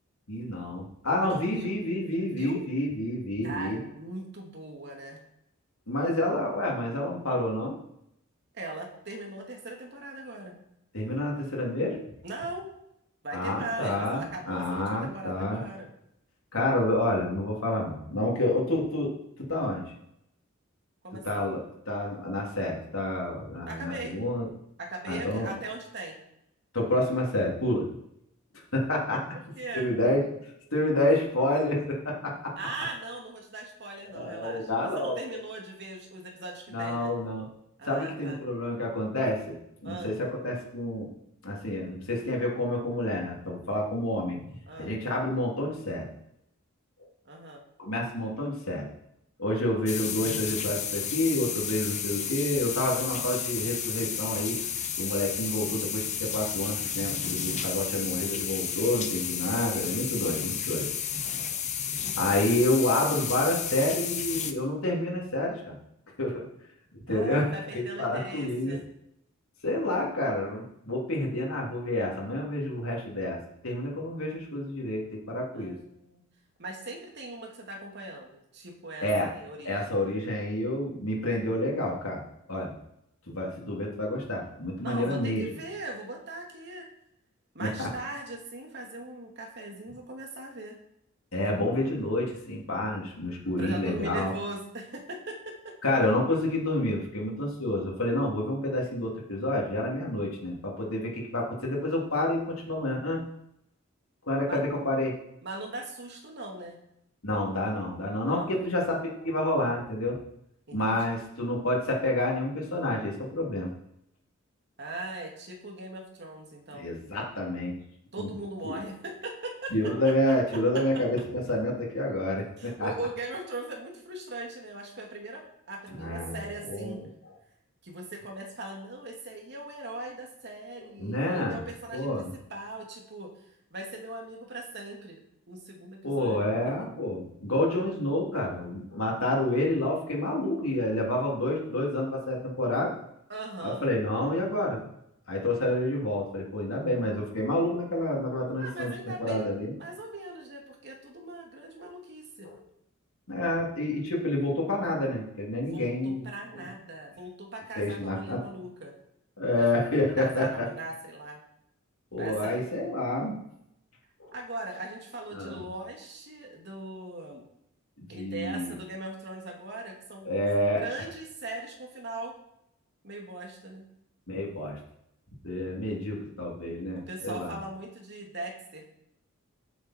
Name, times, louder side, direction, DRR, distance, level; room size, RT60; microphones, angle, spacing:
voice 1, 0.3-3.8 5.9-7.7 10.9-12.0 13.3-15.6 16.5-19.1 19.4-19.9 21.2-21.6 21.8-24.5 25.1-25.5 26.7-27.9 28.7-29.2 29.7-30.2 30.7-32.5 34.1-35.2 36.7-37.4 37.8-39.5 39.8-41.1 41.4-44.4 44.8-46.1 47.8-48.9 49.4-54.6 55.0-60.9 62.1-65.8 66.2-66.4 67.1-67.5 67.7-68.8 69.6-75.7 79.0-79.3 79.6-82.2 82.5-82.7 83.3-85.4 87.6-87.9 91.3-94.3 95.8-103.2 104.3-105.1 107.2-110.2 110.7-113.7 116.7-117.7 118.2-118.3 118.6-118.8 119.7-122.9 125.9-126.9 131.0-131.6 131.9-132.3 136.0-142.9 143.6-144.8 145.3-149.7 151.8-151.9 152.4-152.6 153.3-156.6 157.7-158.4 159.4-160.6 162.1-163.3 164.2-164.3 165.3-165.6 168.0-168.7 170.2-170.8 174.3-174.8 175.4-177.6, left 1 dB, 90° left, -2 dB, 3.5 m, -29 dB
voice 2, 1.2-1.7 2.4-2.6 3.4-5.2 8.5-10.5 12.2-12.7 13.2-15.9 21.0-21.5 23.7-24.2 24.8-26.2 29.3-29.8 32.5-37.1 37.8-38.4 39.8-40.1 44.7-44.9 47.2-47.6 61.2-61.6 62.0-62.6 67.1-68.8 75.5-76.2 76.6-80.0 84.8-86.9 87.5-90.8 93.6-95.7 104.5-104.6 105.4-106.8 108.3-108.6 110.7-111.1 114.8-116.9 118.1-120.3 120.9-121.0 122.6-127.0 127.8-132.2 132.5-133.3 133.7-135.2 135.5-136.7 143.3-143.9 148.6-152.5 155.7-158.9 159.6-159.7 160.2-161.4 162.2-162.6 164.3-167.4 168.1-170.3 170.8-172.3 173.0-173.8 175.6-175.8 177.1-178.9, right 2 dB, 55° right, 0 dB, 2.8 m, -39 dB
sound 1, 49.9-64.5, left 8 dB, 35° left, 0.9 m, -32 dB
16.0 x 8.0 x 4.6 m, 0.78 s
head